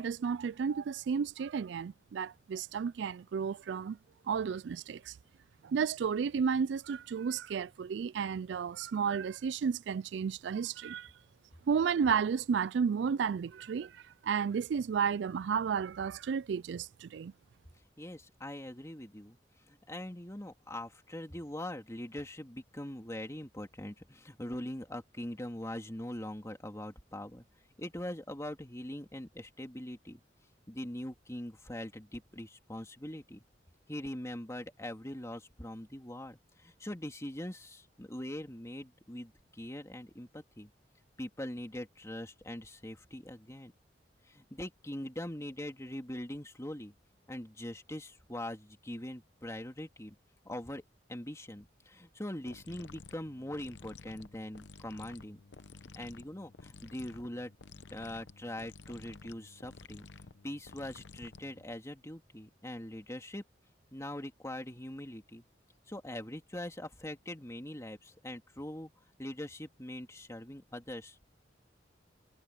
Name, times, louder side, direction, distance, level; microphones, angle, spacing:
voice 1, 0.0-4.0 4.3-5.2 5.6-11.1 11.7-17.3, right 6 dB, 75° right, 0.3 m, -32 dB
voice 2, 18.0-19.4 19.7-27.5 27.8-30.2 30.7-33.4 33.9-40.7 41.2-43.7 44.3-46.9 47.3-50.2 50.4-50.8 51.1-55.4 55.9-57.5 57.9-60.1 60.4-63.4 63.9-65.4 65.9-68.9 69.2-71.2, left 1 dB, 15° left, 2.6 m, -42 dB
sound 1, 52.5-61.7, left 4 dB, 80° left, 0.8 m, -52 dB
head